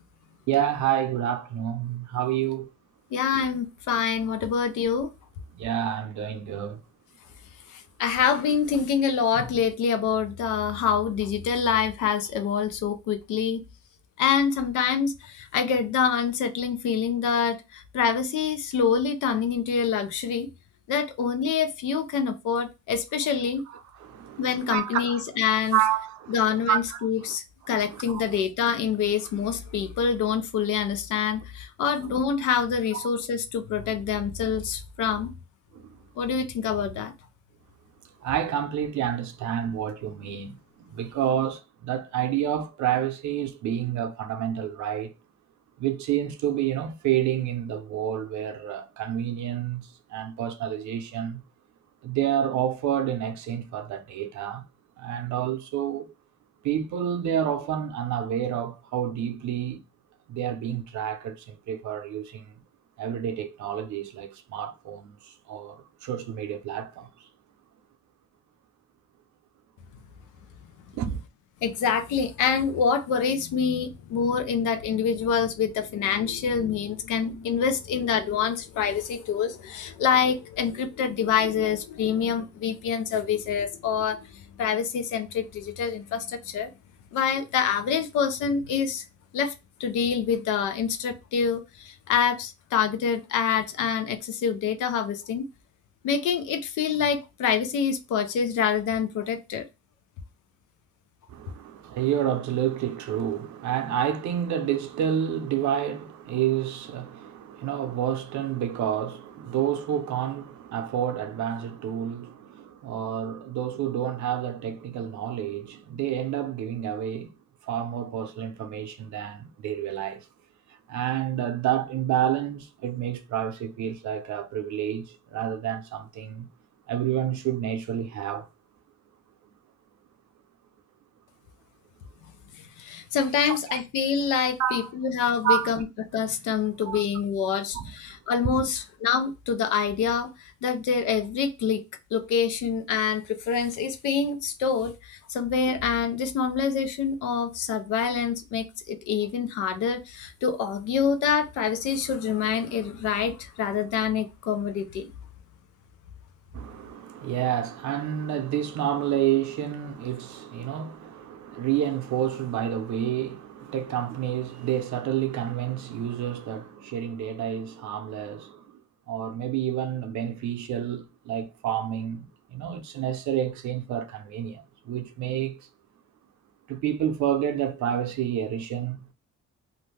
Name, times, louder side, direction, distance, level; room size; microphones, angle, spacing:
voice 1, 0.5-2.7 5.5-6.8 23.7-25.2 25.7-26.4 26.7-27.3 27.6-28.4 32.0-32.1 32.9-33.1 34.1-34.2 35.7-36.0 38.2-45.1 45.8-51.4 52.0-54.6 55.0-56.1 56.6-59.8 60.3-62.5 63.0-67.1 70.9-71.2 101.3-117.3 117.6-120.3 120.9-126.5 126.9-128.5 133.5-133.6 134.6-134.9 135.4-135.7 136.8-137.0 137.7-137.9 138.4-138.6 156.5-168.7 169.1-175.7 176.7-179.1, right 10 dB, 70° right, 0.6 m, -29 dB
voice 2, 3.1-5.1 7.7-13.6 14.2-20.5 20.9-23.6 24.4-25.8 26.3-35.3 36.2-37.1 71.6-86.7 87.1-89.0 89.3-89.5 89.8-95.5 96.0-99.6 132.6-135.9 136.1-141.8 142.1-155.1, left 7 dB, 85° left, 0.6 m, -26 dB
2.5 x 2.2 x 3.1 m
cardioid pair, 90°, 30 cm